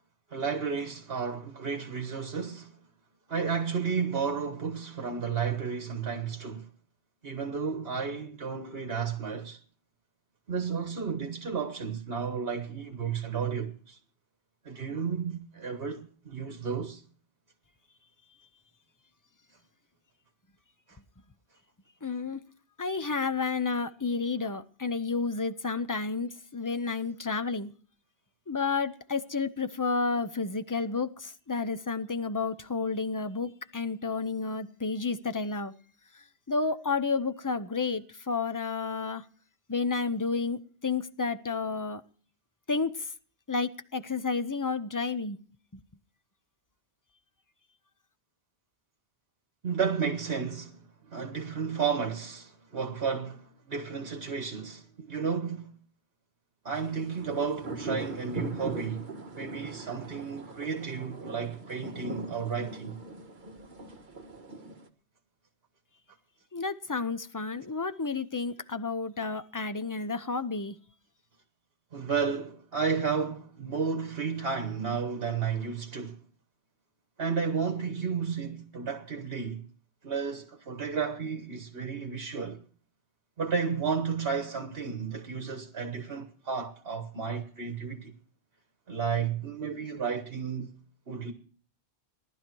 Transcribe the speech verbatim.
Libraries are great resources. I actually borrow books from the library sometimes too. Even though I don't read as much, there's also digital options now like ebooks and audiobooks. Do you ever use those? Mm, I have an uh, e-reader and I use it sometimes when I'm traveling. But I still prefer physical books. There is something about holding a book and turning out pages that I love. Though audiobooks are great for uh, when I'm doing things that uh, things like exercising or driving. That makes sense. Uh, different formats work for different situations. You know, I'm thinking about trying a new hobby, maybe something creative like painting or writing. That sounds fun. What made you think about uh, adding another hobby? Well, I have more free time now than I used to, and I want to use it productively. Plus, photography is very visual, but I want to try something that uses a different part of my creativity, like maybe writing would.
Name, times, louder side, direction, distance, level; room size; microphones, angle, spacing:
voice 1, 0.3-2.7 3.3-6.7 7.2-9.6 10.5-14.0 14.7-17.0 20.9-21.0 49.6-50.8 51.0-55.7 56.7-59.1 59.4-63.0 71.9-76.2 77.2-79.7 80.0-82.6 83.4-88.1 88.9-90.7 91.1-91.3, right 6 dB, 65° right, 1.6 m, -32 dB
voice 2, 22.0-22.4 22.8-27.7 28.5-35.7 36.1-39.2 39.7-42.0 42.7-43.1 43.5-45.4 66.5-70.8, left 4 dB, 20° left, 0.7 m, -31 dB
sound 1, 56.8-64.9, right 3 dB, 50° right, 1.6 m, -40 dB
18.5 x 11.5 x 4.6 m
omnidirectional pair, 1.1 m